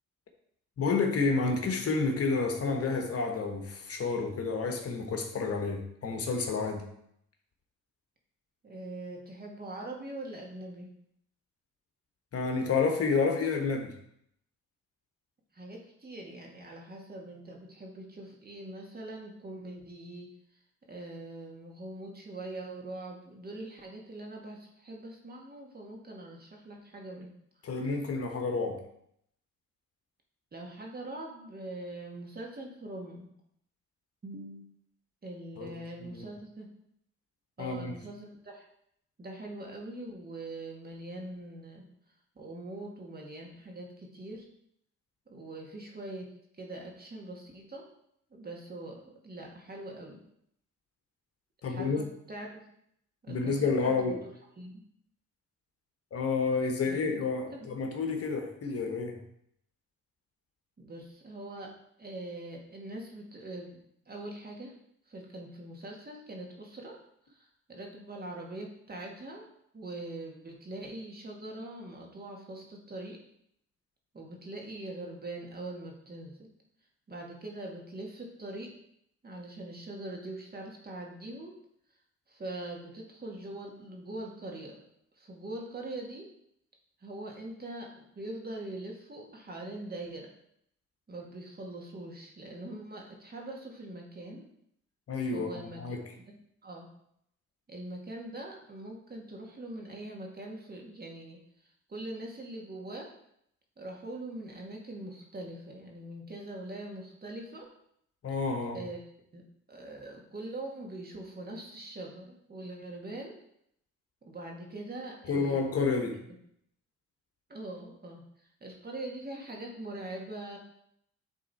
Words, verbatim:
بقول لك ايه، ما عندكيش فيلم كده؟ اصل انا جاهز قاعده وفي شهر وكده وعايز فيلم كويس اتفرج عليه او مسلسل عادي. أه تحبه عربي ولا أجنبي؟ يعني تعرفي تعرفي ايه اجنبي؟ حاجات كتير يعني على حسب انت بتحب تشوف ايه، مثلا كوميدي، أه غموض شوية ورعب. دول الحاجات اللي انا بس بحب اسمعهم، فممكن ارشح لك حاجة منهم. طيب ممكن لو حاجه رعب. لو حاجة رعب، أه مسلسل فروم. ال- المسلسل اه اه ماشي. المسلسل ده ده حلو قوي ومليان غموض ومليان حاجات كتير، وفي شوية كده أكشن بسيطة. بس هو لا، حلو قوي. طب حابب بالنسبه تعرف بالنسبه القصة بتاعته للعربي. بتدور حوالين اه زي ايه؟ اه طب ما تقولي كده، احكي لي ايه. بس هو آه الناس بت... آه أول حاجة في كان في المسلسل كانت أسرة راكبة العربية بتاعتها، وبتلاقي شجرة مقطوعة في وسط الطريق، وبتلاقي غربان أول ما بتنزل. بعد كده بتلف الطريق علشان الشجرة دي مش هتعرف تعديهم، فبتدخل جوه جوه القرية. في جوه القرية دي، هو انت بيفضل يلفوا حوالين دايرة، ما بيخلصوش لان هم اتحبسوا في المكان. هو ايوه المكان معاكي. ده اه المكان ده ممكن تروح له من اي مكان، في يعني كل الناس اللي جواه راحوا له من اماكن مختلفة، يعني من كذا ولاية مختلفة. اه اه آه آه كلهم بيشوفوا نفس الشجرة والغربان. وبعد كده كله على ال... القريه دي. اه اه القرية دي فيها حاجات مرعبة،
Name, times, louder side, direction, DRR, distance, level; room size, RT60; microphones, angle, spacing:
voice 1, 0.8-6.9 12.3-13.9 27.6-28.8 35.6-35.7 36.0-36.2 37.6-37.9 51.6-52.1 53.3-54.2 56.1-59.2 95.1-96.0 108.2-108.8 115.3-116.2, left 4 dB, 50° left, 3 dB, 1.2 m, -30 dB
voice 2, 8.6-10.9 15.5-20.3 20.9-27.3 30.5-33.3 34.2-34.6 35.2-36.7 37.6-38.7 39.2-41.9 42.4-44.5 45.3-46.3 46.6-47.8 48.3-50.2 51.6-52.6 53.2-54.2 54.6-54.8 56.8-57.2 57.5-57.8 60.8-61.7 62.0-64.7 65.1-67.0 67.3-69.5 69.7-73.2 74.1-76.5 77.1-78.7 79.2-81.6 82.3-84.8 85.2-86.3 87.0-90.3 91.1-94.4 95.3-96.0 96.3-96.9 97.7-101.4 101.9-103.1 103.8-107.7 108.7-109.1 109.3-109.4 109.7-113.3 114.2-115.6 117.5-118.2 118.6-120.6, right 1 dB, 30° right, 0 dB, 1.8 m, -42 dB
9.7 x 3.7 x 4.2 m, 0.72 s
cardioid pair, 90°, 30 cm